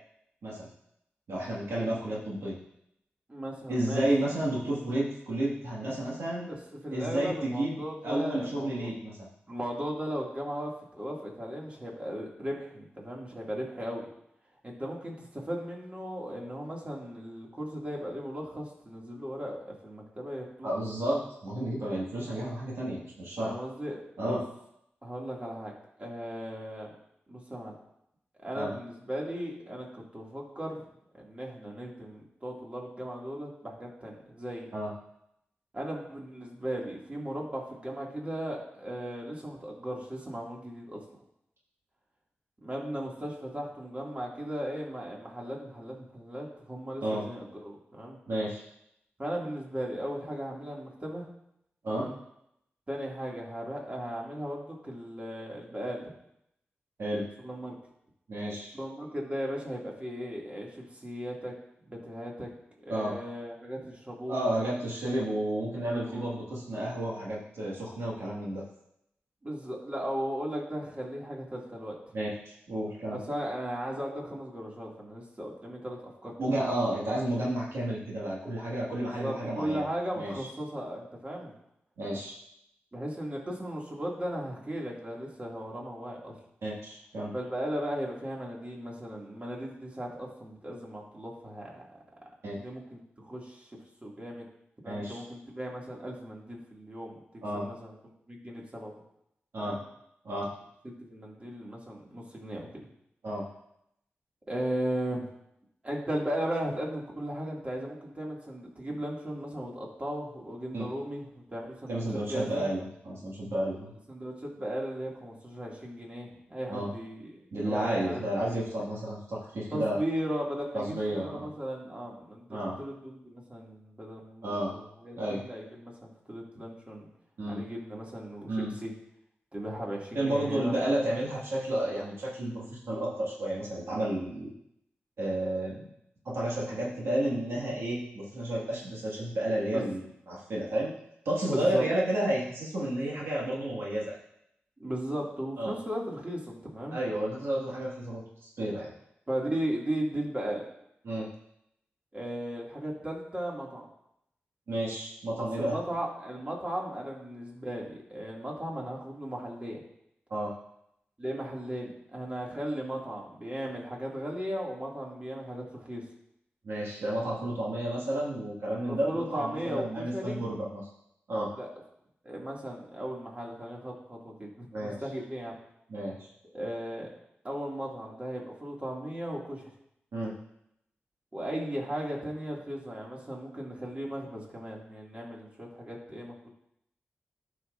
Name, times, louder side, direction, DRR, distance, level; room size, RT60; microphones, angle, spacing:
voice 1, 1.3-2.6 3.7-6.5 6.9-7.8 8.0-9.3 20.6-23.5 24.2-24.4 28.5-28.7 34.7-34.9 47.0-47.2 48.3-48.6 51.8-52.1 57.0-57.2 58.3-58.7 62.9-63.1 64.3-68.6 72.1-73.2 76.4-79.9 80.2-80.3 82.0-82.4 86.6-87.3 92.4-92.5 94.8-95.2 97.4-97.7 99.5-99.8 100.2-100.5 103.2-103.5 110.7-110.8 111.9-113.9 116.7-116.9 117.5-120.0 120.7-121.5 122.5-122.8 124.4-124.7 125.2-125.4 127.4-127.6 128.5-128.7 130.2-134.5 135.2-135.9 136.3-140.9 141.3-144.2 145.6-145.7 146.9-148.9 151.0-151.3 154.7-155.8 160.3-160.5 166.6-170.8 171.3-171.5 174.7-175.0 175.9-176.3 180.1-180.3, right 1 dB, 85° right, -5 dB, 2.0 m, -31 dB
voice 2, 3.3-4.0 6.5-6.6 6.8-8.9 9.5-14.1 14.6-19.6 19.8-20.7 23.4-24.4 25.0-26.9 27.3-27.7 28.4-30.8 31.1-34.7 35.7-41.0 42.6-48.2 49.2-51.3 51.9-52.2 52.9-56.0 57.4-57.7 58.7-61.5 61.8-62.5 62.8-64.5 66.0-66.3 69.4-72.0 73.1-76.8 79.0-81.5 82.9-86.3 87.3-91.8 92.5-93.7 94.0-94.5 94.8-97.9 98.3-98.9 99.6-99.8 101.0-102.7 104.5-105.3 105.8-112.7 114.1-118.3 119.7-127.1 127.5-128.9 129.5-130.9 139.7-140.0 141.5-141.8 144.8-147.0 149.3-150.6 152.1-153.8 155.4-159.8 161.2-166.0 168.9-170.4 171.6-171.7 172.2-175.6 176.5-177.1 177.4-179.7 181.3-186.5, equal, 30° right, -3 dB, 2.5 m, -36 dB
12.0 x 6.3 x 2.6 m, 0.77 s
cardioid pair, 50°, 4 cm